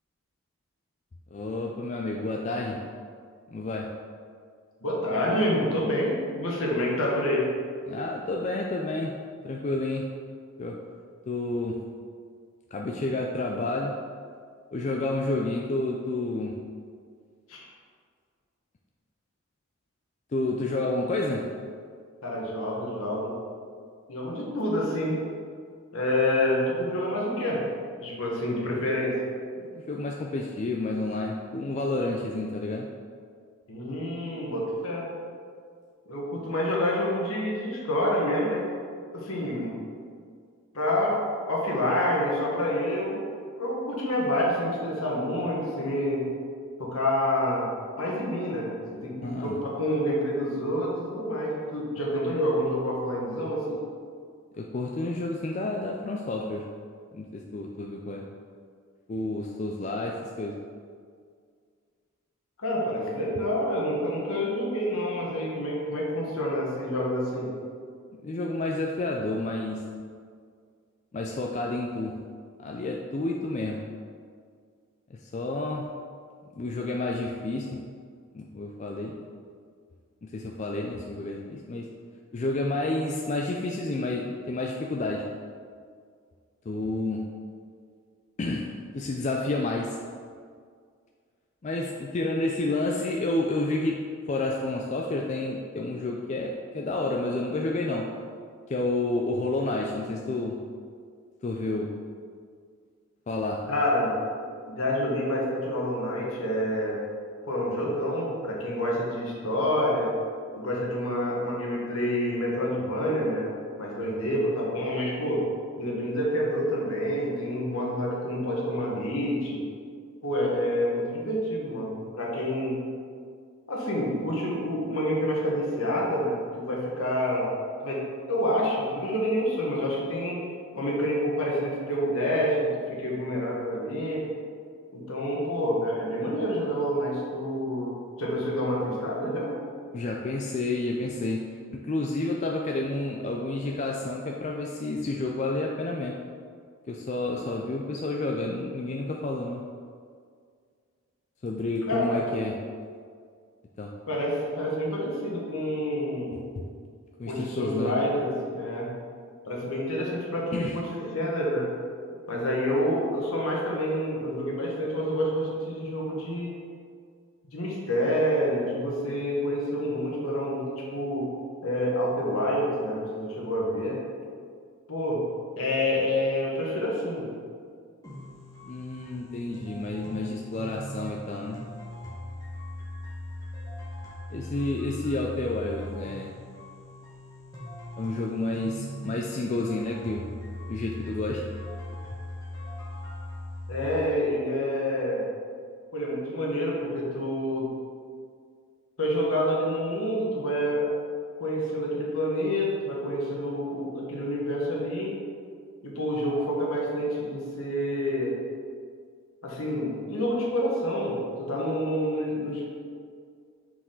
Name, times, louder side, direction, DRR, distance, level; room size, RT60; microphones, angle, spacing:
voice 1, 1.3-2.9 3.5-4.0 7.9-9.2 9.4-10.1 10.6-10.8 11.3-11.8 12.7-14.0 14.7-16.6 20.3-21.5 29.6-32.9 49.2-49.6 54.6-56.7 57.1-58.3 59.1-60.6 68.2-69.8 71.1-72.2 72.6-73.8 75.1-75.9 76.6-77.8 78.3-79.2 80.2-81.9 82.3-85.4 86.7-87.3 88.4-90.0 91.6-98.2 98.7-100.6 101.4-102.0 103.3-103.7 139.9-146.2 146.9-149.7 151.4-152.6 153.8-153.9 156.6-156.7 157.2-158.0 160.5-160.7 178.6-181.6 184.3-186.3 188.0-190.3 190.7-191.5, left 2 dB, 30° left, 0 dB, 0.3 m, -30 dB
voice 2, 4.8-7.4 17.5-17.6 22.2-23.3 24.1-25.2 25.9-27.6 28.0-29.1 33.7-35.1 36.0-38.6 39.1-39.7 40.7-41.1 41.5-43.2 43.5-46.2 46.8-47.7 48.0-53.8 62.6-67.5 103.7-104.1 104.7-107.0 107.5-110.1 110.5-113.5 113.8-115.4 115.8-119.6 120.2-122.7 123.7-127.5 127.8-128.0 128.3-130.4 130.7-134.2 134.9-139.6 151.9-152.2 154.1-156.5 157.3-158.9 159.4-161.7 162.3-166.5 167.5-171.3 171.6-174.0 174.9-175.2 175.6-177.3 193.7-195.2 195.9-197.6 199.0-200.9 201.4-205.1 205.8-208.4 209.4-212.6, equal, 75° left, -3 dB, 1.4 m, -28 dB
sound 1, 178.0-194.0, left 1 dB, 15° left, 1.2 m, -40 dB
6.1 x 4.7 x 3.8 m, 2.1 s
head